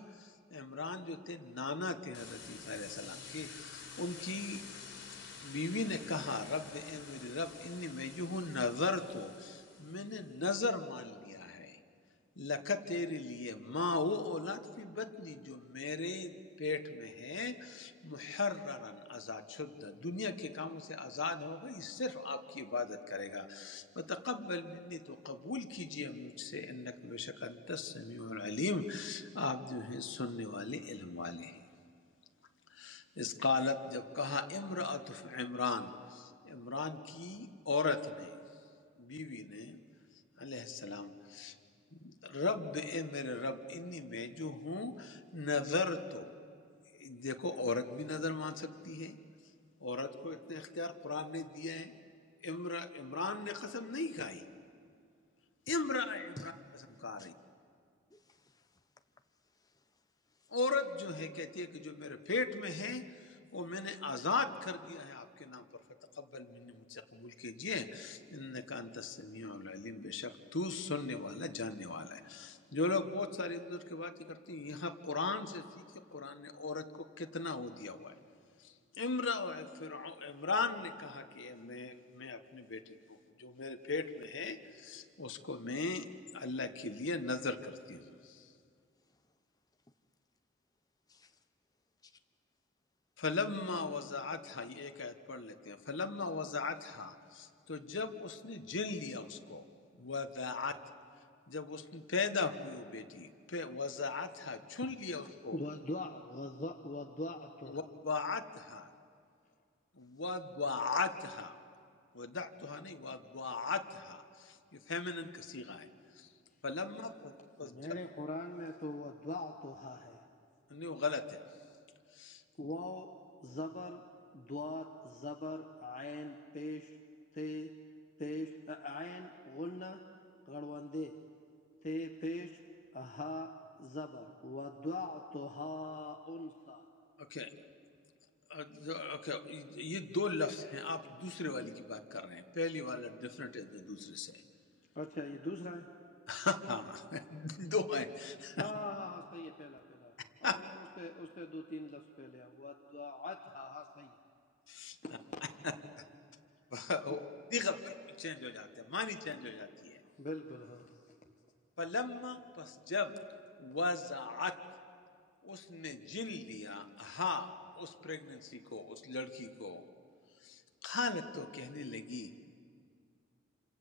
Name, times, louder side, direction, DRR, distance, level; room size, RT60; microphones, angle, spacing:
voice 1, 0.0-4.6 5.4-11.8 12.4-16.3 16.6-31.6 32.7-38.4 39.0-39.8 40.4-41.5 41.9-46.3 46.9-49.2 49.8-51.9 52.4-54.4 55.7-56.5 57.0-57.3 60.5-63.1 63.5-65.8 66.2-75.8 76.1-78.1 78.6-86.1 86.3-88.5 93.2-99.6 100.0-100.8 101.5-105.6 107.7-108.9 110.0-111.5 112.1-115.9 116.2-116.3 116.6-117.3 117.6-117.8 120.7-121.4 122.1-122.7 137.3-137.5 138.5-144.4 146.3-148.6 150.4-150.6 154.7-155.0 156.7-160.0 161.8-163.2 163.6-164.6 165.4-167.5 167.8-169.8 170.4-172.4, left 3 dB, 90° left, 8 dB, 1.3 m, -38 dB
sound 1, 2.1-10.4, left 5 dB, 70° left, 4.8 m, -50 dB
voice 2, 56.4-56.8 57.2-57.3 58.1-58.8 59.5-60.0 60.3-60.6 89.1-89.2 91.1-91.4 92.0-92.2, left 1 dB, 20° left, 9 dB, 1.0 m, -56 dB
voice 3, 105.2-107.9 117.6-120.2 122.6-123.1 123.4-124.1 124.3-127.0 127.3-127.7 128.2-130.0 130.5-131.2 131.8-132.6 132.9-133.5 133.8-136.9 144.9-145.9 148.6-150.1 150.4-154.1 155.0-155.4 160.2-161.0, left 2 dB, 40° left, 3 dB, 1.1 m, -42 dB
28.0 x 26.5 x 8.0 m, 2.3 s
head